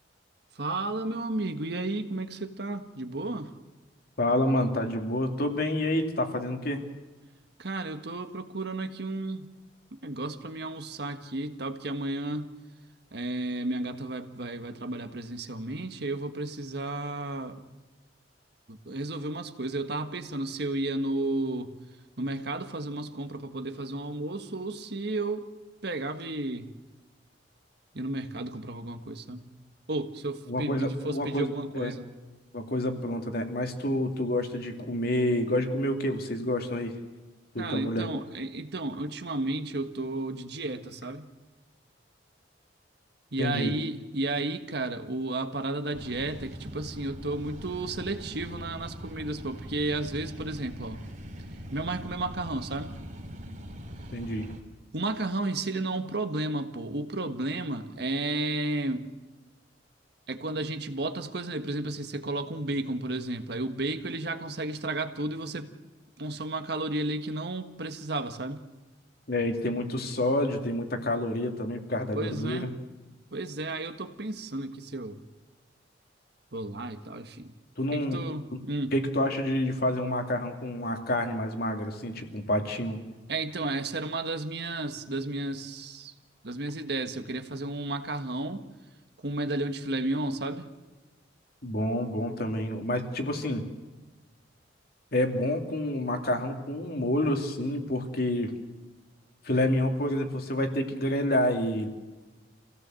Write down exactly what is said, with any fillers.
Fala, meu amigo. E aí, como é que você tá? De boa? Fala, mano, tá de boa? Tô bem, e aí? Tu tá fazendo o quê? Cara, eu tô procurando aqui um negócio pra me almoçar aqui e tal, porque amanhã é, minha gata vai, vai, vai trabalhar presencialmente, aí eu vou precisar resolver umas coisas. Eu tava pensando se eu ia no, no mercado fazer umas compras pra poder fazer um almoço ou se eu pegava e ia no mercado comprar alguma coisa, sabe? Ou se eu Alguma coisa, pedir, fosse alguma pedir coisa, alguma coisa. é, uma coisa pronta, né? Mas tu, tu gosta de comer, gosta de comer o que vocês gostam aí? Tu e tua Cara, mulher? então, é- então, ultimamente eu tô de dieta, sabe? E Entendi. aí, e aí, cara, o, a parada da dieta é que, tipo assim, eu tô muito seletivo na- nas comidas, pô, porque às vezes, por exemplo, ó, meu mãe come macarrão, sabe? Entendi. O macarrão em si ele não é um problema, pô. O problema é é quando a gente bota as coisas ali. Por exemplo, assim, você coloca um bacon, por exemplo. Aí o bacon ele já consegue estragar tudo e você consome uma caloria ali que não precisava, sabe? É, e tem muito sódio, tem muita caloria também por causa da Pois é. gordura. Pois é, aí eu tô pensando aqui se eu vou lá e tal, enfim. Tu O que que tu. não. O que que Hum. tu acha de, de fazer um macarrão com uma carne mais magra, assim, tipo um patinho? É, então, essa era uma das minhas, das minhas, das minhas ideias. Eu queria fazer um macarrão com um medalhão de filé mignon, sabe? Bom, bom também. Mas, tipo assim. É bom com macarrão com um molho assim, porque filé mignon, por exemplo, você vai ter que grelhar ele.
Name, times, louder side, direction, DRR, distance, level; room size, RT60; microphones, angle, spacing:
voice 1, 0.6-3.5 7.6-9.5 9.9-12.5 13.1-17.6 18.7-21.7 22.2-25.4 25.8-26.7 27.9-29.5 29.9-32.0 37.6-41.3 43.3-51.0 51.7-52.9 54.9-59.1 60.3-65.7 66.2-68.6 72.1-72.8 73.3-75.2 76.5-77.5 77.9-78.9 83.3-86.1 86.4-88.6 89.2-90.7, right 2 dB, 65° right, 7 dB, 1.6 m, -33 dB
voice 2, 4.2-6.8 30.5-31.5 31.7-31.9 32.5-36.9 37.5-38.1 43.4-43.7 54.1-54.4 69.3-72.7 77.8-78.2 78.9-83.0 91.6-93.6 95.1-98.5 99.4-101.9, left 1 dB, 55° left, 4 dB, 2.7 m, -28 dB
sound 1, 45.9-54.6, equal, 45° right, 2.5 m, -42 dB
27.0 x 16.5 x 7.8 m, 1.2 s
head